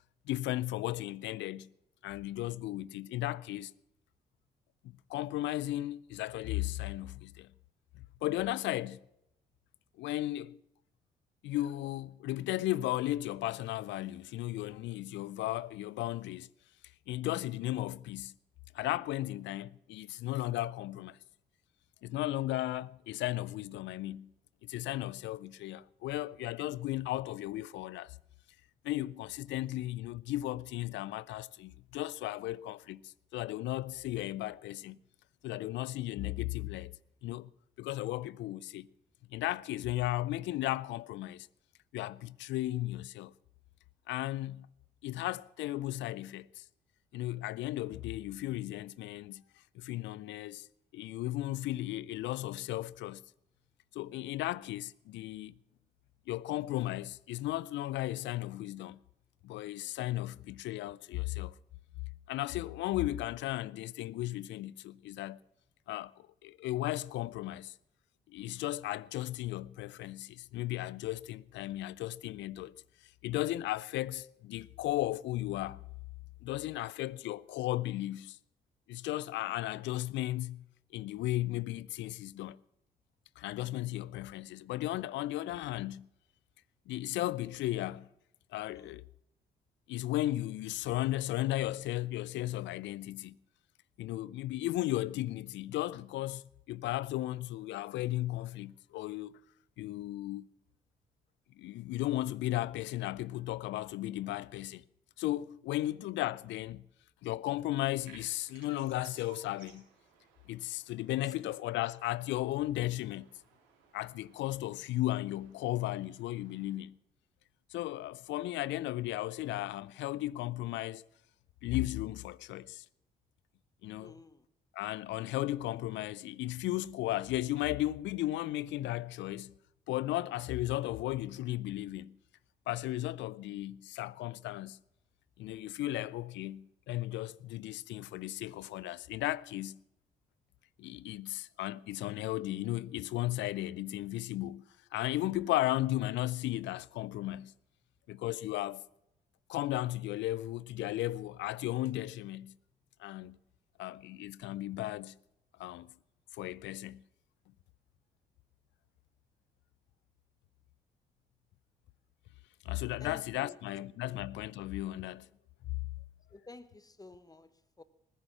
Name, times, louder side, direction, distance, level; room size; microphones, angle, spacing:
voice 1, 0.3-1.7 2.0-3.7 5.1-7.5 8.2-9.0 10.0-10.6 11.4-16.5 17.1-18.3 18.7-21.2 22.0-24.3 24.6-28.2 28.8-35.0 35.4-37.0 37.2-37.5 37.8-38.9 39.3-41.5 41.9-43.3 44.1-44.7 45.0-46.6 47.1-49.4 49.7-50.7 50.9-53.2 53.9-55.5 56.3-59.0 59.4-61.5 62.3-65.4 65.9-67.7 68.3-72.7 73.2-75.8 76.4-78.4 78.9-80.7 80.9-82.6 83.4-86.1 86.9-88.1 88.5-89.0 89.9-93.4 94.0-96.4 96.7-99.4 99.8-100.5 101.6-104.8 105.2-106.9 107.2-109.9 110.5-113.3 113.9-117.0 117.7-121.0 121.6-122.8 123.8-124.1 124.7-129.5 129.9-132.2 132.7-134.8 135.4-139.8 140.8-147.5 148.1-148.8 149.5-152.6 153.0-153.4 153.8-155.2 155.6-155.9 156.3-157.0 162.6-165.3, left 15 dB, 65° left, 0.5 m, -35 dB
sound 1, 107.8-116.7, right 7 dB, 85° right, 3.2 m, -62 dB
voice 2, 124.0-124.5 163.0-164.2 166.3-167.8, left 3 dB, 20° left, 1.1 m, -53 dB
19.5 x 10.0 x 6.1 m
hypercardioid pair, 45°, 20 cm